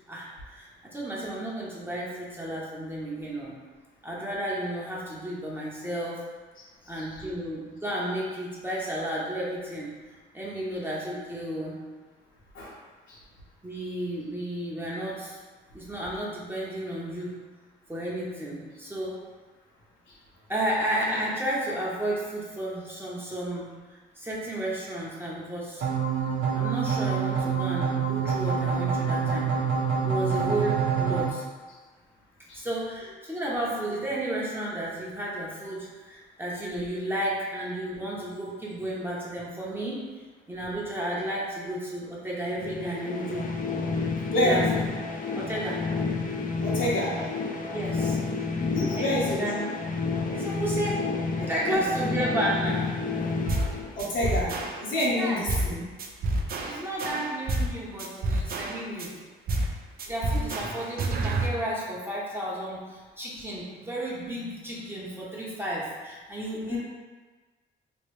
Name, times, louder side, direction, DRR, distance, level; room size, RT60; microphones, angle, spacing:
voice 1, 0.1-3.6 4.0-6.2 6.9-9.9 10.3-11.8 13.6-15.4 15.7-17.3 17.9-19.2 20.5-25.8 26.5-29.5 30.0-31.4 32.5-40.0 40.5-43.5 44.4-44.7 45.4-45.8 47.2-47.3 47.6-48.2 49.0-49.7 50.3-51.1 51.4-52.9 55.1-55.4 56.6-59.1 60.1-66.8, right 1 dB, 10° right, -6 dB, 0.8 m, -32 dB
sound 1, 25.8-31.3, right 6 dB, 70° right, 0.8 m, -26 dB
sound 2, 42.5-54.4, left 4 dB, 45° left, 0.5 m, -30 dB
voice 2, 46.6-47.1 48.5-49.4 53.4-53.6 53.9-54.5 54.8-55.8 66.6-66.8, left 1 dB, 75° left, -6 dB, 1.2 m, -27 dB
sound 3, 53.5-53.7 54.0-55.1 55.5-55.7 56.0-57.7 58.0-59.1 59.5-59.7 60.0-61.5, right 2 dB, 50° right, 0.5 m, -28 dB
3.1 x 2.8 x 3.1 m, 1.3 s
cardioid pair, 90°, 20 cm